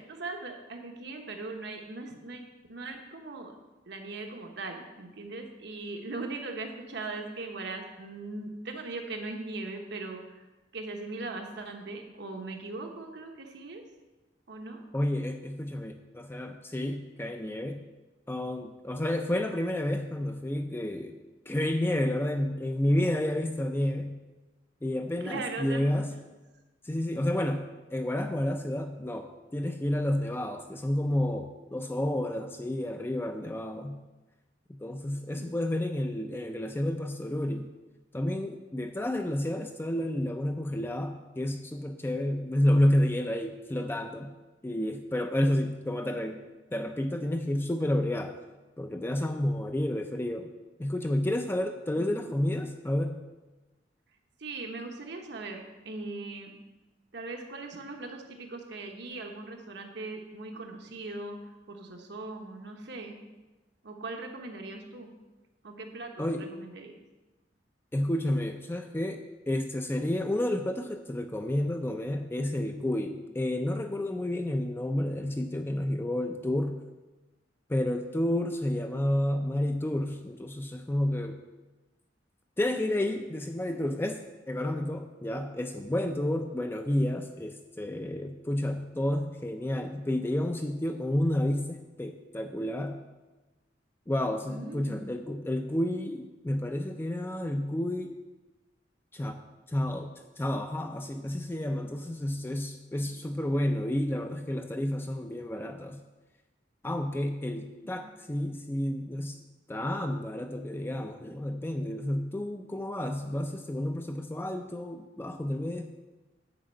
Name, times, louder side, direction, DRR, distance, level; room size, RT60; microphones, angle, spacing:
voice 1, 0.0-2.4 2.7-3.5 3.9-10.4 10.7-13.8 14.5-14.8 25.2-26.1 35.3-35.5 52.0-52.1 54.4-56.5 57.1-61.4 61.7-63.2 63.8-65.1 65.6-66.9 94.5-95.1 107.8-108.0, right 3 dB, 65° right, 3 dB, 1.1 m, -39 dB
voice 2, 14.9-17.8 18.3-21.2 21.5-24.2 24.8-26.1 26.8-34.0 34.8-37.7 38.1-44.3 44.6-46.4 46.7-48.4 48.8-50.5 50.8-53.2 66.2-66.4 67.9-76.8 77.7-81.4 82.6-84.2 84.5-93.0 94.1-98.1 99.1-99.4 99.7-100.1 100.4-106.0 106.8-109.4 109.7-115.9, left 1 dB, 10° left, 6 dB, 0.4 m, -30 dB
10.0 x 5.3 x 7.7 m, 1.2 s
head